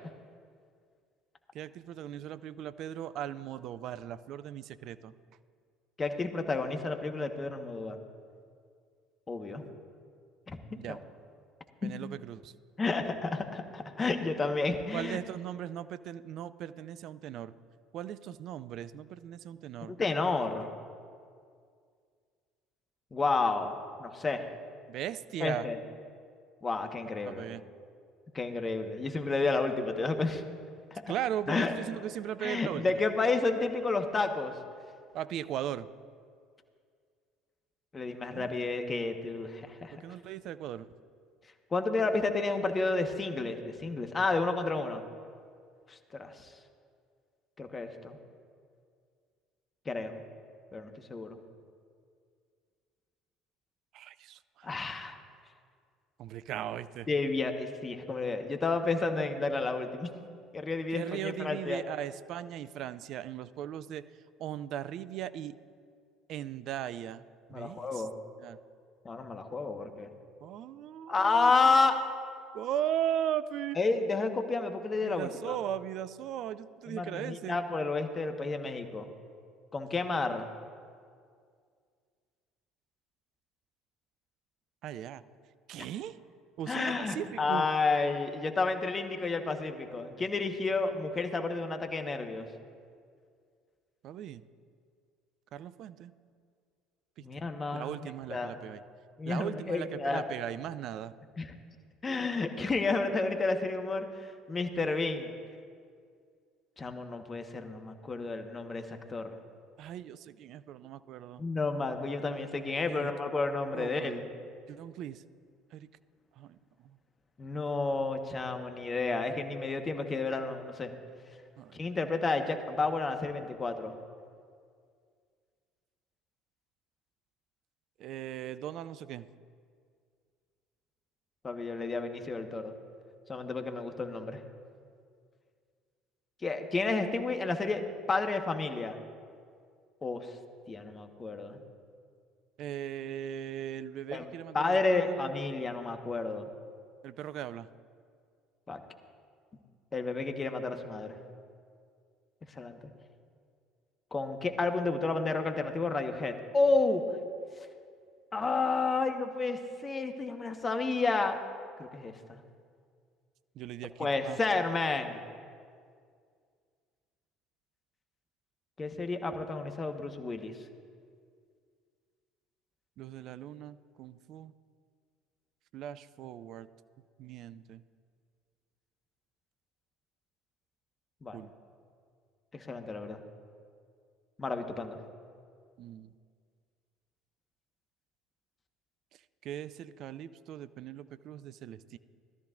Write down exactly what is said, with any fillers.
¿Qué actriz protagonizó la película Pedro Almodóvar, La flor de mi secreto? ¿Qué actriz protagoniza la película de Pedro Almodóvar? Obvio. Ya. Penélope Cruz. Yo también. ¿Cuál de estos nombres no, no pertenece a un tenor? ¿Cuál de estos nombres no pertenece a un tenor? Un tenor. Wow, no sé. Bestia. Este. Wow, qué increíble. Qué increíble. Yo siempre le di a la última, ¿te das cuenta? Claro, porque estoy diciendo que siempre le di a la última. ¿De qué país son típicos los tacos? Papi, Ecuador. Le di más rápido que tú. ¿Por qué no le diste a Ecuador? ¿Cuántos mediocampistas tenían un partido de singles? De singles. Ah, de uno contra uno. Ostras. Creo que esto. Creo. Pero no estoy seguro. Ay, su madre. Ah. Complicado, ¿viste? Sí, sí, es complicado. Yo estaba pensando en darle a la última. ¿Qué río divide, ¿Qué río divide a España y Francia en los pueblos de Hondarribia y Hendaya? Me la juego. No, no me la juego porque. Oh. ¡Ah! ¡Papi! Ey, deja de copiarme, ¿por qué le di la vuelta? Vidasoa, Vidasoa, yo te dije que era ese. Está por el oeste del país de México. ¿Con qué mar? Ah, ya. ¿Qué? Océano Pacífico. Ay, yo estaba entre el Índico y el Pacífico. ¿Quién dirigió Mujeres al borde de un ataque de nervios? Papi, Carlos Fuentes. Mi alma. La última es la que la pega ahí. La última es la que la pega y más nada. ¿Quién es el protagonista de la serie de humor? mister Bean. Chamo, no puede ser, no me acuerdo del nombre de ese actor. Ay, yo sé quién es, pero no me acuerdo. No me acuerdo, yo también sé quién es, pero no me acuerdo el nombre de él. John Cleese. Eric. Ay, no. No, chamo, ni idea. Es que ni me dio tiempo, es que de verdad no, no sé. ¿Quién interpreta a Jack Bauer en la serie veinticuatro? Eh, Donald no sé qué. Papi, yo le di a Benicio del Toro. Solamente porque me gustó el nombre. ¿Quién es Stewie en la serie Padre de Familia? Hostia, no me acuerdo. Eh, el bebé el quiere matar. Padre de Familia, no me acuerdo. El perro que habla. Fuck. El bebé que quiere matar a su madre. Excelente. ¿Con qué álbum debutó la banda de rock alternativo Radiohead? ¡Oh! ¡Ay, no puede ser! Esta ya me la sabía. Creo que es esta. Yo le di aquí. Puede ser, man. ¿Qué serie ha protagonizado Bruce Willis? Los de la Luna, Kung Fu, Flash Forward, Miente. Vale. Cool. Excelente, la verdad. Maravitupando. Mm. ¿Qué es el Calipso de Penélope Cruz de Celestino?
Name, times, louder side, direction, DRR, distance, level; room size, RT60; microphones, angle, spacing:
voice 1, 1.5-5.1 10.8-11.0 11.8-12.5 14.9-17.5 17.9-19.9 24.9-25.7 27.2-27.6 31.1-32.8 35.1-35.9 38.3-38.5 40.0-40.9 53.9-54.7 56.2-57.1 60.9-64.0 64.4-65.5 66.3-67.2 67.5-68.1 68.4-68.6 70.4-71.7 72.5-73.8 75.0-77.6 84.8-85.2 85.7-86.2 86.6-87.7 94.0-94.4 95.5-96.1 97.7-98.8 99.3-101.1 109.8-111.4 112.3-113.1 113.7-114.2 114.7-115.2 115.7-115.9 116.4-116.6 121.6-122.0 128.0-129.3 142.6-145.3 147.0-147.7 163.6-164.4 173.0-174.5 175.7-176.7 177.2-177.8 181.3-181.5 185.8-186.1 189.4-192.0, right 11 dB, 55° right, 16 dB, 0.4 m, -38 dB
voice 2, 6.0-8.0 9.3-9.6 10.5-10.6 10.9-11.0 11.8-11.9 12.8-15.2 19.9-20.7 23.1-24.5 25.4-25.8 26.6-27.5 28.3-30.4 30.9-31.0 31.5-31.7 32.4-34.6 37.9-40.0 41.7-45.0 45.9-46.3 47.6-48.2 49.8-50.2 50.7-51.4 54.6-55.2 57.1-60.1 60.5-61.8 67.5-68.1 69.0-70.1 71.1-72.0 73.8-75.6 76.9-79.1 79.7-80.5 86.7-92.5 97.2-97.9 98.3-98.5 99.2-100.2 101.4-101.5 102.0-105.3 106.8-109.3 111.4-114.2 117.4-120.9 121.8-124.0 131.4-132.7 133.3-134.4 136.4-139.0 140.0-140.3 140.7-141.6 144.1-144.3 144.5-146.5 148.7-148.8 149.9-151.2 152.6-152.8 154.1-157.0 158.3-161.4 161.8-162.4 164.0-165.2 168.8-170.5 181.2-181.4 182.5-183.2 184.4-185.0, left 3 dB, 25° left, 6 dB, 1.3 m, -31 dB
20.0 x 13.0 x 2.6 m, 2.1 s
figure-of-eight pair, 60°, 0 cm